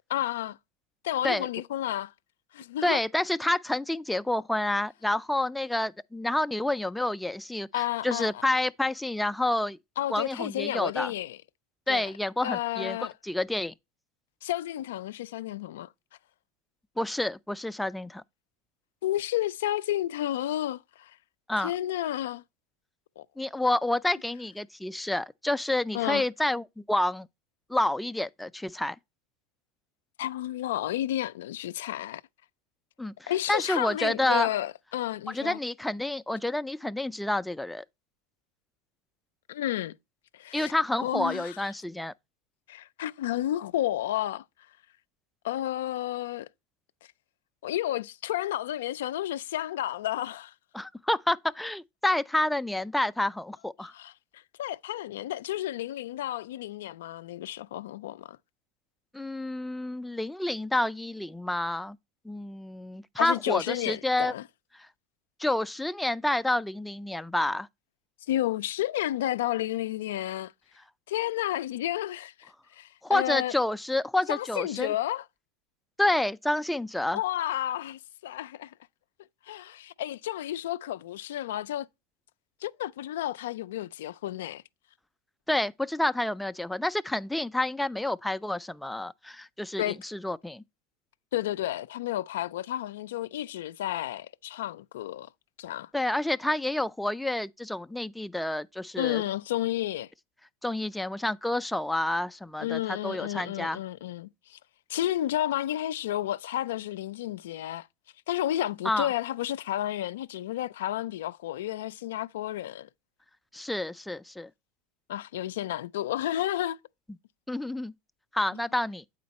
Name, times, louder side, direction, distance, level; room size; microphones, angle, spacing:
voice 1, 0.1-0.6 1.0-2.1 2.5-3.0 7.7-8.3 10.0-11.4 11.9-12.1 12.4-13.1 14.4-15.9 19.0-21.2 21.6-22.4 23.2-23.3 25.9-26.3 30.2-32.2 33.3-35.6 39.5-39.9 40.3-40.7 41.0-41.6 42.7-44.4 45.4-46.5 47.6-50.5 53.9-58.4 63.2-64.4 68.3-70.5 71.1-73.5 74.3-75.3 77.1-78.7 79.5-81.9 82.6-84.6 89.8-90.0 91.3-95.3 95.6-95.9 99.0-100.1 102.6-104.6 104.9-107.9 108.3-112.9 115.1-116.8 118.5-118.6, left 13 dB, 80° left, 0.3 m, -31 dB
voice 2, 2.8-9.8 10.1-11.1 11.9-13.7 17.0-18.2 21.5-21.7 23.4-27.3 27.7-29.0 33.0-34.5 35.3-37.8 40.5-42.1 50.7-53.9 59.1-62.0 62.3-64.3 65.4-67.7 73.0-74.9 76.0-77.2 85.5-90.6 95.9-99.2 100.6-103.8 108.8-109.1 113.5-114.5 117.5-117.9 118.3-119.0, left 1 dB, 5° left, 0.4 m, -29 dB
8.5 x 4.3 x 4.1 m
hypercardioid pair, 95°, 0 cm